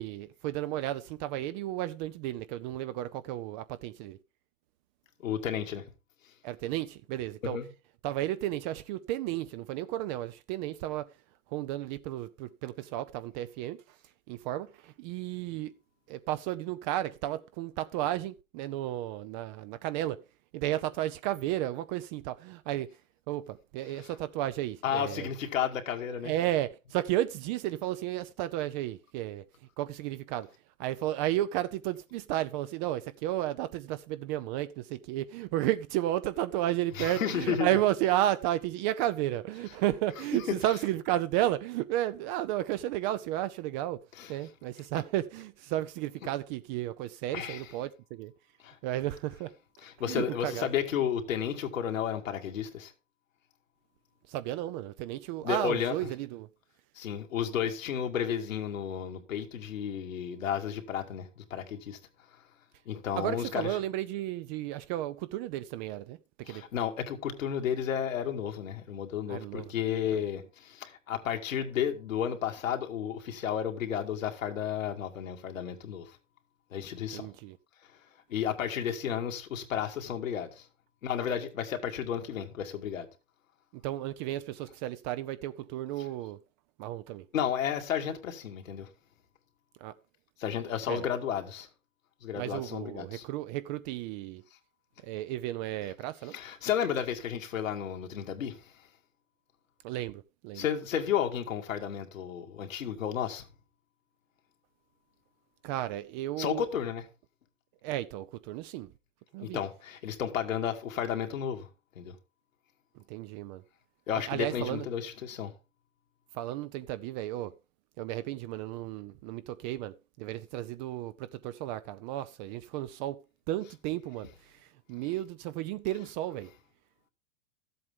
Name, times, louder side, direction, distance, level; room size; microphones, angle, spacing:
voice 1, 0.0-4.2 6.4-7.6 8.0-11.1 11.5-13.8 14.3-15.7 16.1-20.2 20.5-22.9 23.3-25.3 26.2-29.4 29.8-30.5 30.8-44.0 44.3-48.3 48.8-49.5 50.1-50.7 54.3-56.5 63.2-66.2 66.5-66.6 69.3-69.7 77.1-77.6 83.8-86.4 86.8-87.2 89.8-89.9 90.9-91.1 92.4-94.4 95.0-96.4 99.8-100.6 105.6-106.6 107.8-108.9 109.3-109.6 113.1-113.6 114.1-114.8 116.3-117.5 118.0-123.2 123.5-124.3 124.9-126.5, right 14 dB, 35° right, 0.5 m, -33 dB
voice 2, 5.2-5.8 7.4-7.7 23.9-24.1 24.8-26.3 36.9-37.8 40.3-40.6 44.1-44.5 47.3-47.7 48.6-48.8 49.8-52.9 55.4-56.0 57.0-62.0 62.9-63.8 66.5-76.1 76.7-77.3 78.3-80.7 81.0-83.1 86.0-86.1 87.3-88.9 90.4-91.7 92.2-93.2 96.3-98.7 100.5-103.5 106.4-107.1 109.4-111.7 112.0-112.2 114.1-115.5, left 9 dB, 80° left, 2.1 m, -32 dB
13.0 x 7.9 x 3.6 m
hypercardioid pair, 125°, 39 cm